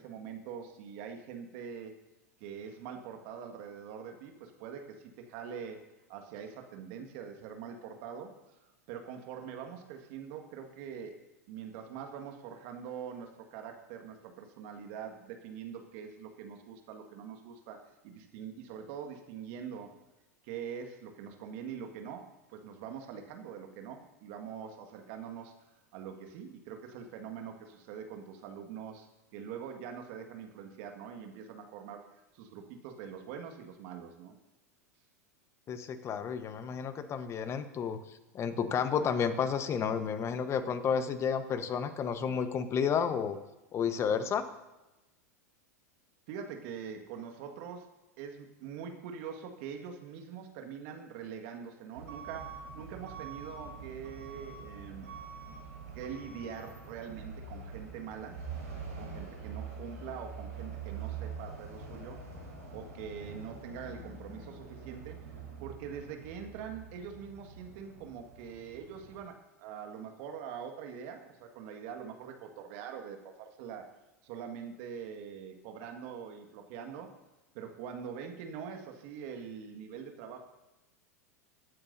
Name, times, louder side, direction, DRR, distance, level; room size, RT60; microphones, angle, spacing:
voice 1, 0.0-2.0 2.4-5.8 6.1-8.4 8.9-11.2 11.5-19.9 20.4-25.5 25.9-29.1 29.3-32.1 32.3-34.4 46.3-47.9 48.2-55.1 55.5-55.6 55.9-58.4 58.9-62.2 62.7-65.2 65.6-73.9 74.2-77.1 77.5-80.4, right 7 dB, 55° right, 4 dB, 1.9 m, -44 dB
voice 2, 35.7-43.4 43.7-44.4, left 7 dB, 30° left, 10 dB, 1.2 m, -31 dB
Truck / Alarm, 52.0-69.2, right 5 dB, 70° right, 5.1 m, -45 dB
22.0 x 9.6 x 2.7 m, 1.0 s
hypercardioid pair, 90°, 9 cm